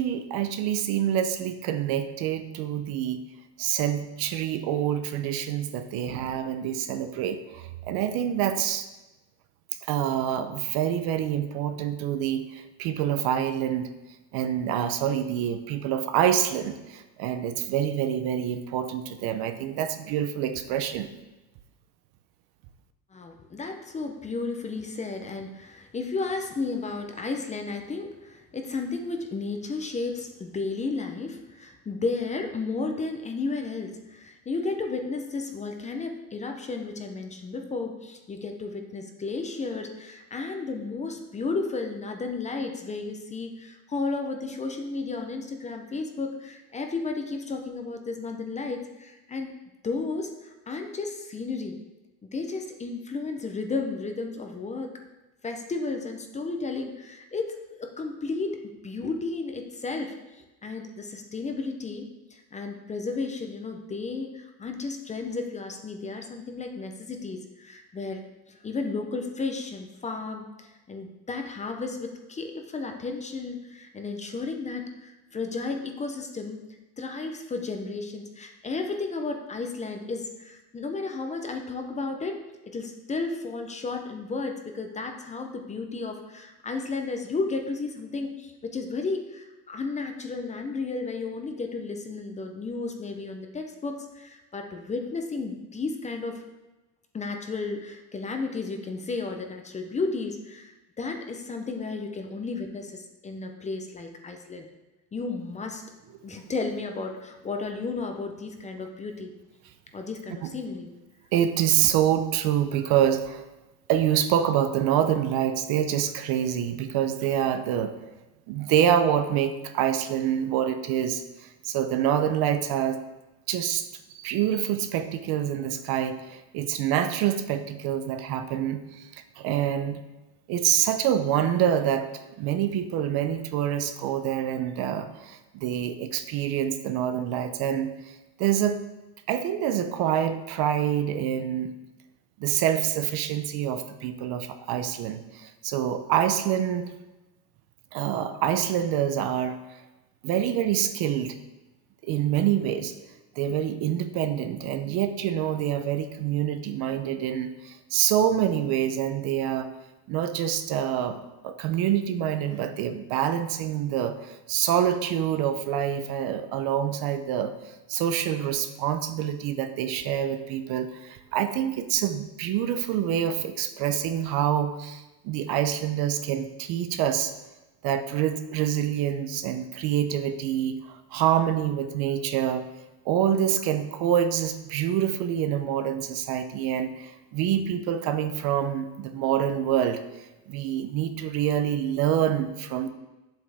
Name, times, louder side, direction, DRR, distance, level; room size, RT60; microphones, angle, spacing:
voice 1, 0.0-3.2 3.6-8.9 9.9-13.9 14.3-21.1 110.4-110.5 111.3-113.4 113.9-117.9 118.5-123.0 123.5-123.8 124.1-129.0 129.4-130.0 130.5-132.1 132.4-137.9 138.4-138.8 139.3-141.7 142.4-146.9 147.9-149.6 150.2-151.3 152.0-152.9 153.4-159.7 160.1-161.2 161.4-177.3 177.8-182.7 183.1-190.0 190.5-192.9, right 10 dB, 70° right, 9 dB, 0.8 m, -26 dB
voice 2, 23.1-49.5 49.8-51.8 52.3-55.0 55.4-58.6 58.8-76.6 77.0-96.4 97.1-104.7 105.1-105.8 106.2-109.3 109.9-110.9, left 3 dB, 20° left, 4 dB, 0.6 m, -33 dB
8.7 x 7.8 x 3.5 m, 1.1 s
cardioid pair, 160°, 39 cm